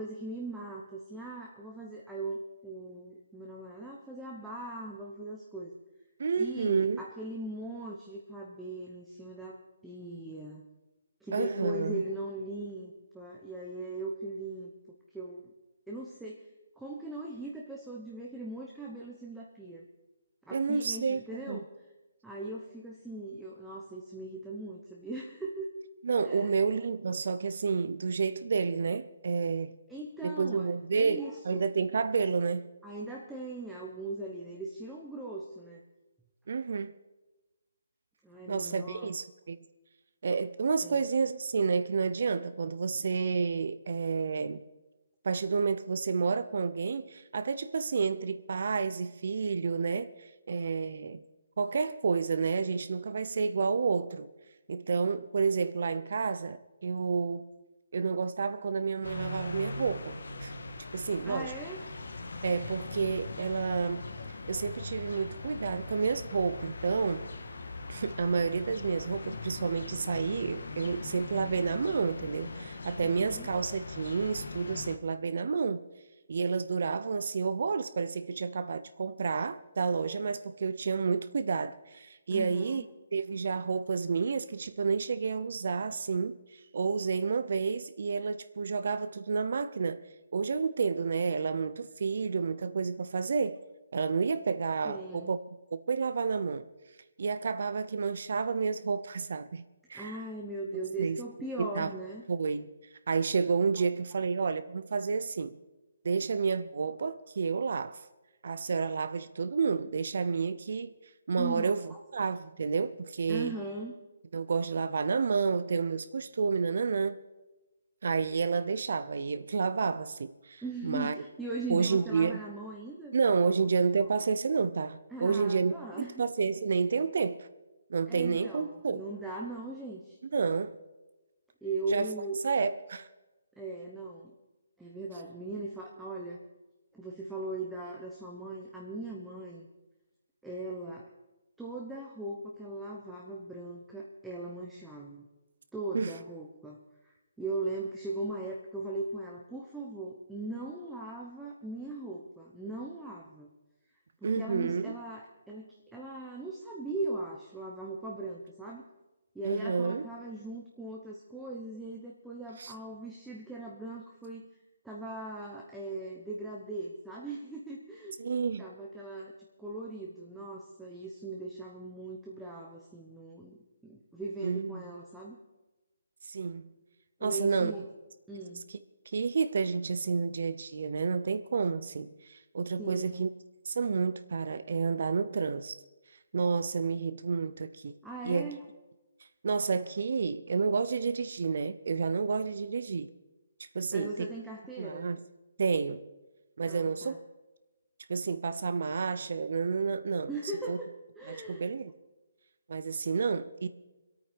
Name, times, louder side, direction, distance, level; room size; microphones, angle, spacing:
voice 1, 0.0-5.8 6.4-10.6 11.2-14.7 15.1-15.5 15.9-16.5 16.8-19.9 20.5-21.7 22.2-25.7 26.2-26.6 29.9-31.7 32.8-35.8 38.2-39.2 40.8-41.0 61.2-61.8 73.0-73.5 82.3-82.9 94.8-95.3 99.9-102.2 111.4-112.0 113.3-113.9 120.6-123.1 125.1-126.2 128.1-130.2 131.6-132.4 133.6-134.3 134.8-136.4 136.9-139.7 140.4-141.1 141.6-145.3 145.7-153.5 154.2-158.9 159.3-164.5 164.8-168.3 168.6-169.3 169.6-173.6 173.8-175.4 177.2-177.9 178.3-178.6 182.8-183.3 188.0-188.6 193.9-195.1 196.6-197.2 200.3-200.9 201.2-201.6, right 2 dB, 5° right, 1.0 m, -39 dB
voice 2, 6.2-7.0 11.3-12.0 20.5-21.2 21.5-21.6 26.0-29.8 30.2-32.7 36.5-36.9 38.5-39.6 40.2-44.6 45.2-51.2 51.6-54.3 54.7-57.5 57.9-60.5 60.9-61.5 62.4-64.1 64.5-67.3 67.9-75.9 76.3-82.8 83.1-90.0 90.3-93.6 93.9-95.4 95.7-96.7 97.2-99.6 99.9-100.2 101.0-101.2 101.6-101.9 102.3-102.7 103.1-105.6 106.0-108.0 108.4-110.9 111.3-113.5 114.3-117.2 118.0-121.1 121.7-122.4 123.1-127.5 127.9-129.0 130.3-130.8 131.9-132.1 132.4-133.1 145.9-146.1 154.2-154.9 159.4-160.0 162.6-162.7 168.2-168.6 174.4-174.8 176.2-176.7 177.2-177.7 179.1-183.3 183.7-185.8 186.3-187.9 188.2-188.5 189.4-193.1 193.7-194.3 194.8-195.2 195.6-196.0 196.6-197.1 198.1-200.3 200.7-200.8 201.3-201.9 202.7-203.7, right 5 dB, 55° right, 0.7 m, -30 dB
sound 1, 59.0-75.0, left 3 dB, 85° left, 1.5 m, -41 dB
24.0 x 8.9 x 5.2 m
hypercardioid pair, 175°, 0 cm